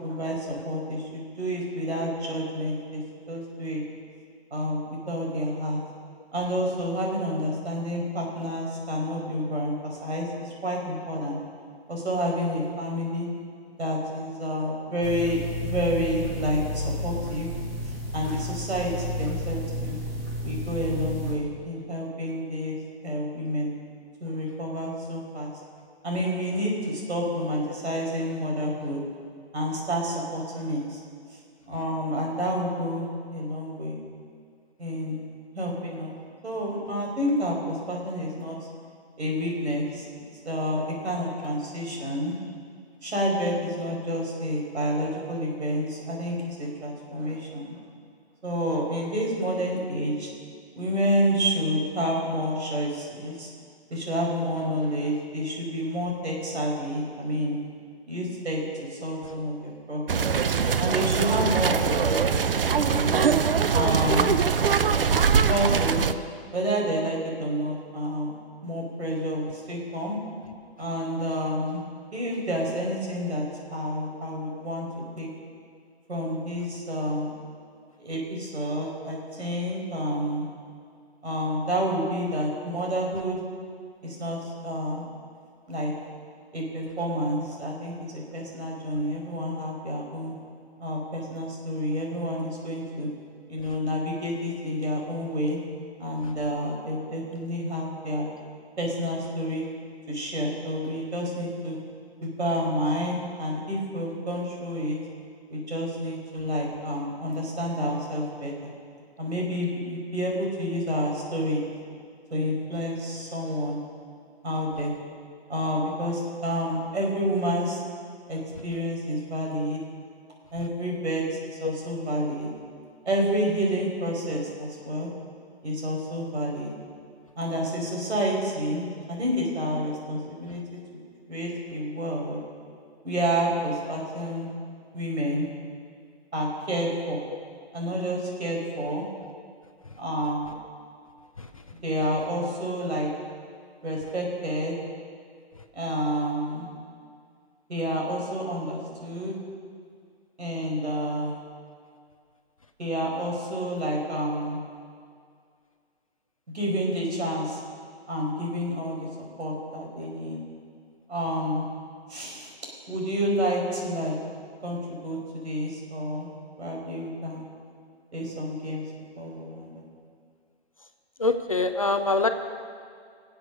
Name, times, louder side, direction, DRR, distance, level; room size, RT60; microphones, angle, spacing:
voice 1, 0.0-3.8 4.5-5.8 6.3-11.4 11.9-13.3 13.8-17.5 17.8-20.0 20.4-22.8 23.0-23.7 24.2-25.5 26.0-29.0 29.5-31.0 31.3-31.4 31.7-34.0 34.8-35.2 35.6-36.2 36.4-38.6 39.2-42.4 43.0-47.8 48.4-50.3 50.8-53.5 53.9-57.6 58.1-58.6 58.9-60.3 60.8-62.4 62.9-63.2 63.7-64.3 65.5-66.0 66.5-68.3 68.6-70.2 70.8-71.8 72.1-73.4 73.7-74.9 75.2-75.3 76.1-77.3 78.0-80.5 81.2-83.4 84.0-85.1 85.7-85.9 86.5-90.4 90.8-93.1 93.5-95.6 96.0-98.3 98.8-99.6 100.1-101.8 102.4-105.0 105.5-108.7 109.2-111.7 112.3-113.8 114.4-115.0 115.5-117.8 118.3-119.8 120.5-122.5 123.1-125.1 125.6-126.7 127.4-130.6 131.3-132.4 133.0-134.5 134.9-135.5 136.3-137.2 137.7-139.1 140.0-140.5 141.8-143.1 143.8-144.8 145.7-146.7 147.7-149.3 150.4-151.3 152.8-154.6 156.5-157.6 158.1-159.1 159.4-160.4 161.1-161.7 162.1-162.5 162.9-164.1 164.6-165.2 165.4-166.3 166.6-167.5 168.1-168.8 169.2-169.8, equal, 85° right, -1 dB, 5.2 m, -29 dB
sound 1, 15.0-21.4, left 1 dB, 15° right, 1.2 m, -32 dB
horses walk to the gate on a sloppy track, 60.1-66.1, right 6 dB, 55° right, 0.7 m, -22 dB
voice 2, 171.2-172.3, left 3 dB, 35° left, 7 dB, 0.5 m, -23 dB
24.0 x 8.1 x 6.7 m, 2.1 s
hypercardioid pair, 175°, 33 cm